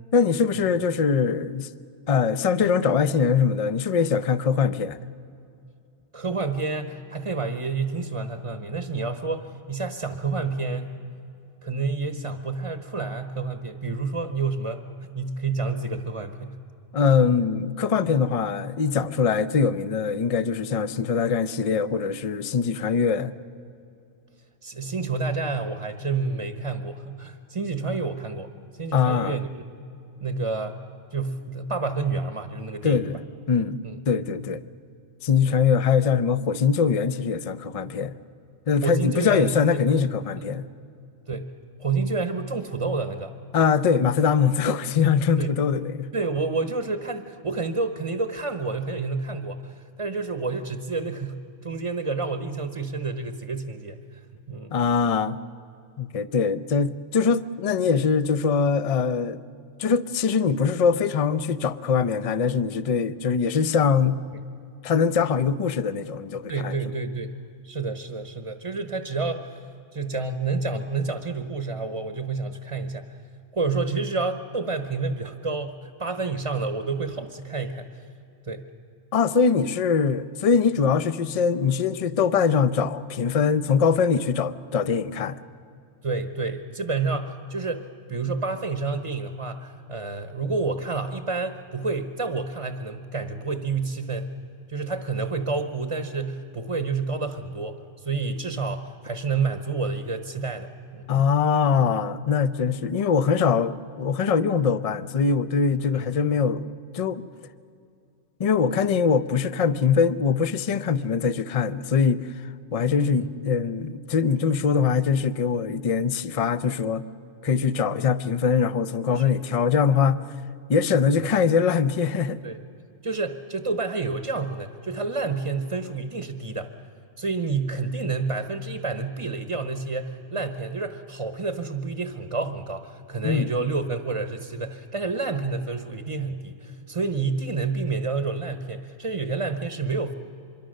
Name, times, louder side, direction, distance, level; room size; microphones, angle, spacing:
voice 1, 0.1-1.7 2.1-5.0 16.9-23.3 28.9-29.4 32.8-33.2 33.5-33.8 34.1-34.6 35.2-38.1 38.7-40.6 43.5-46.1 54.7-55.4 56.0-59.4 59.8-64.2 64.8-66.7 79.1-85.4 101.1-106.6 106.9-107.2 108.4-112.3 112.7-117.0 117.4-120.2 120.7-122.4 133.2-133.5, left 6 dB, 40° left, 0.6 m, -22 dB
voice 2, 6.1-11.0 11.6-16.6 24.6-28.5 28.8-29.6 30.2-30.8 31.1-33.2 33.8-34.0 38.8-39.8 40.4-40.5 41.3-41.5 41.8-43.3 45.4-45.6 46.1-54.2 54.5-54.8 66.5-67.3 67.6-69.6 69.9-73.1 73.5-78.0 78.4-78.7 86.0-94.3 94.7-101.1 105.9-106.1 113.1-113.3 117.5-117.6 119.1-119.3 121.1-121.2 122.4-122.6 123.0-126.7 127.2-140.1, right 4 dB, 30° right, 1.0 m, -29 dB
25.5 x 22.5 x 6.5 m
omnidirectional pair, 1.2 m